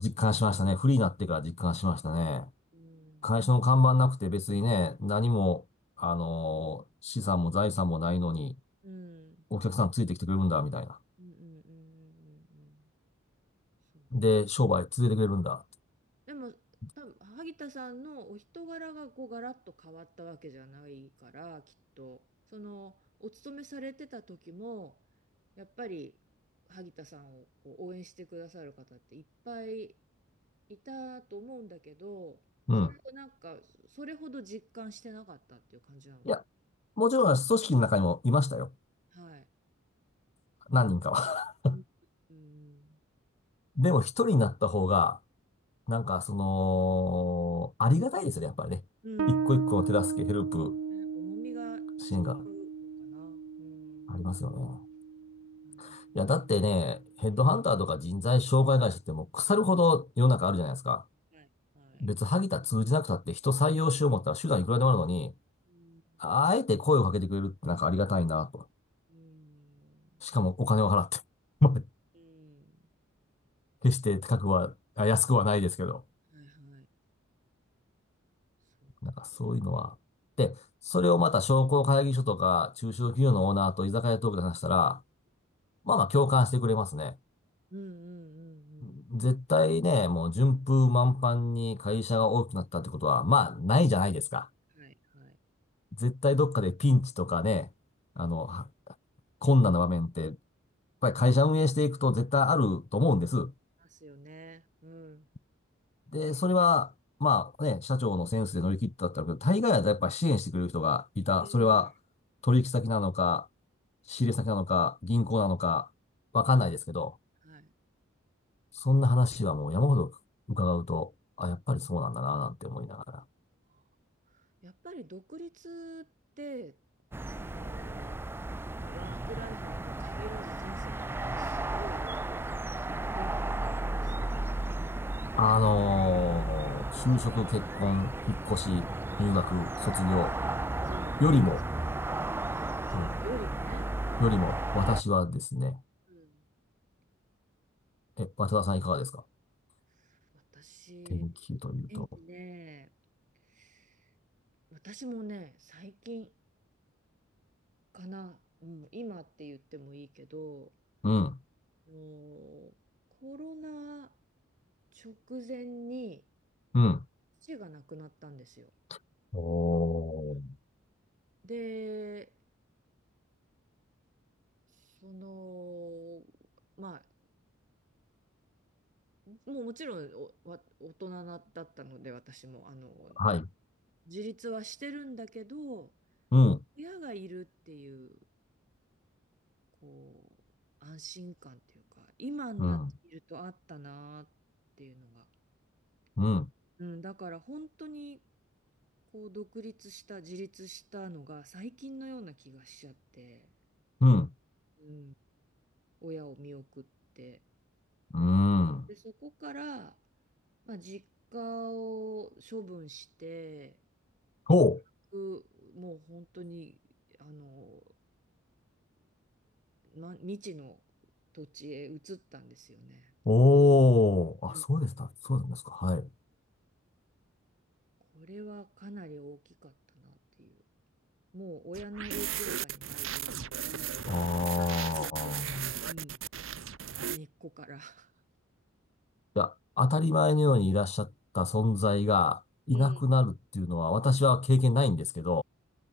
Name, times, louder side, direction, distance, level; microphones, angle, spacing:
voice 1, 0.0-2.5 3.2-5.6 6.0-8.6 9.5-11.0 14.1-15.6 32.7-32.9 36.2-36.4 37.0-38.7 40.7-41.8 43.8-45.2 45.9-48.8 49.3-50.8 52.0-52.4 54.1-54.8 55.8-61.0 62.0-65.3 66.2-68.6 70.2-71.2 71.6-71.8 73.8-76.0 79.0-79.9 80.4-85.0 85.9-87.2 88.8-94.5 96.0-97.7 98.2-98.7 99.4-100.4 101.0-103.5 106.1-106.9 107.2-111.9 112.4-113.5 114.1-115.9 116.3-117.2 118.7-120.2 120.5-121.1 121.4-123.2 135.4-138.9 139.2-140.3 141.2-141.6 142.9-143.1 144.2-145.8 148.2-149.2 151.1-152.1 161.0-161.4 166.7-167.0 169.3-170.5 183.2-183.5 186.3-186.6 192.6-192.9 196.2-196.5 204.0-204.3 208.1-208.9 214.5-214.8 223.3-226.1 234.1-235.7 239.4-241.1 241.3-242.4 242.7-245.4, left 3 dB, 35° left, 0.7 m, -26 dB
voice 2, 2.7-3.3 8.8-9.5 11.2-12.9 13.9-14.1 16.3-16.6 17.0-22.2 22.5-25.0 25.6-26.2 26.7-29.9 30.7-32.4 32.8-36.3 39.1-39.5 41.7-41.8 42.3-43.0 49.0-49.5 50.9-51.9 52.2-54.2 55.6-56.3 61.3-61.5 61.7-62.1 65.7-66.4 69.1-70.1 72.2-72.8 76.3-76.9 78.8-78.9 87.7-89.0 94.8-95.4 103.9-105.3 106.2-106.5 111.4-111.9 114.2-114.4 117.4-117.7 123.7-123.8 124.3-126.1 126.4-126.8 127.2-128.2 128.8-132.6 133.1-134.6 140.7-141.4 141.8-144.4 146.1-146.4 150.1-150.2 150.5-151.4 151.9-152.9 153.5-154.0 154.7-156.3 157.9-160.7 161.9-162.7 163.2-164.1 164.9-166.2 167.4-168.7 170.3-170.6 171.4-172.3 174.8-176.3 176.8-177.1 179.3-183.2 184.1-185.9 186.8-188.2 189.8-190.3 190.8-194.3 194.8-195.3 196.8-198.2 199.1-203.5 204.8-205.1 206.0-206.9 207.2-207.4 208.9-210.0 210.7-211.0 211.3-213.8 214.5-214.6 215.1-216.8 217.2-217.8 219.8-220.8 221.3-223.1 224.5-224.6 228.1-230.6 231.3-234.4 235.9-236.2 237.1-238.1 242.7-243.0, right 2 dB, 40° right, 2.9 m, -45 dB
Bass guitar, 49.2-56.3, right 6 dB, 90° right, 0.4 m, -35 dB
Room Tone Open Window Quiet, 127.1-145.0, right 2 dB, 10° right, 0.4 m, -34 dB
sound 1, 231.7-237.2, right 9 dB, 70° right, 1.0 m, -36 dB
head